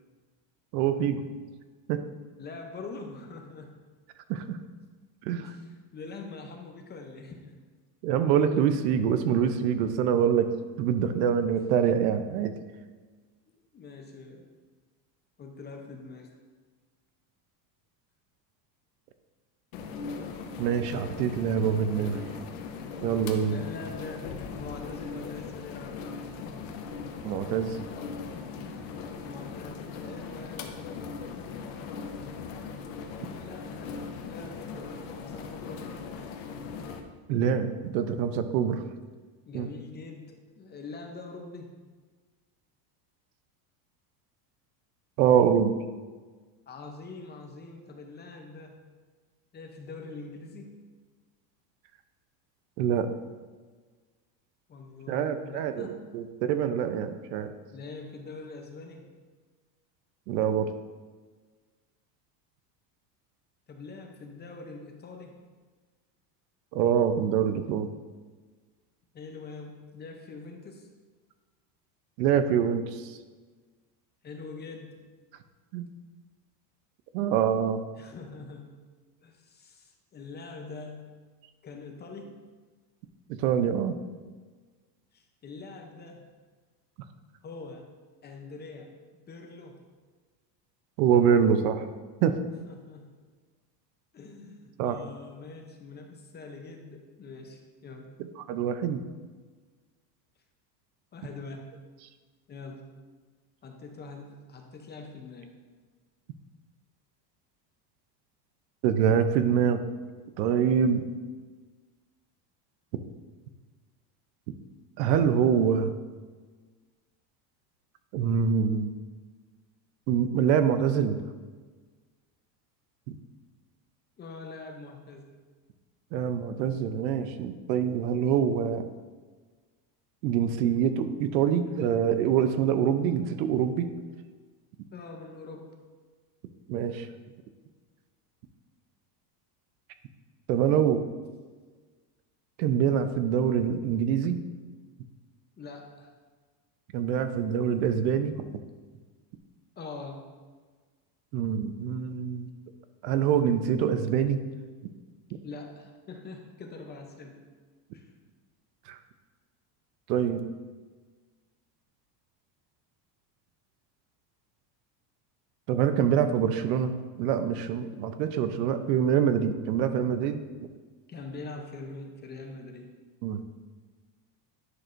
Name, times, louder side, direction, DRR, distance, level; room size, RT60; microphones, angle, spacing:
voice 1, 0.7-1.2 1.9-2.0 4.3-4.6 5.2-5.6 8.0-12.5 20.6-22.2 23.0-23.6 27.2-27.8 37.3-38.8 39.5-39.7 45.2-45.8 52.8-53.1 55.1-57.5 60.3-60.7 66.7-67.9 72.2-73.2 75.7-75.9 77.1-77.8 83.3-84.0 91.0-91.9 92.2-92.4 94.8-95.0 98.5-99.0 108.8-109.8 110.4-111.1 115.0-115.9 118.1-118.9 120.1-121.2 123.1-123.2 126.1-128.9 130.2-133.9 136.7-137.1 140.5-141.0 142.6-144.4 146.9-148.4 151.3-152.5 153.0-154.4 158.9-159.0 160.1-160.4 165.7-170.4 173.2-173.4, right 8 dB, 80° right, 10 dB, 0.8 m, -25 dB
voice 2, 2.4-3.8 5.4-7.6 13.7-14.4 15.4-16.3 23.5-26.0 29.2-30.8 33.3-35.9 39.5-41.8 46.7-48.9 49.5-50.8 54.7-56.0 57.7-59.2 63.7-65.4 69.1-70.9 74.2-75.0 78.0-78.8 79.2-81.2 81.6-82.4 85.1-86.3 87.4-87.9 88.2-89.8 92.7-93.2 94.1-98.1 101.1-101.7 102.5-102.8 103.6-105.5 124.2-125.3 134.9-135.8 145.6-146.1 149.8-150.2 155.4-157.4 157.9-158.1 167.9-168.1 171.1-172.9, left 3 dB, 20° left, 3 dB, 0.6 m, -44 dB
sound 1, 19.7-37.0, left 5 dB, 65° left, 1.0 m, -39 dB
9.6 x 6.1 x 2.6 m, 1.4 s
supercardioid pair, 140°, 49 cm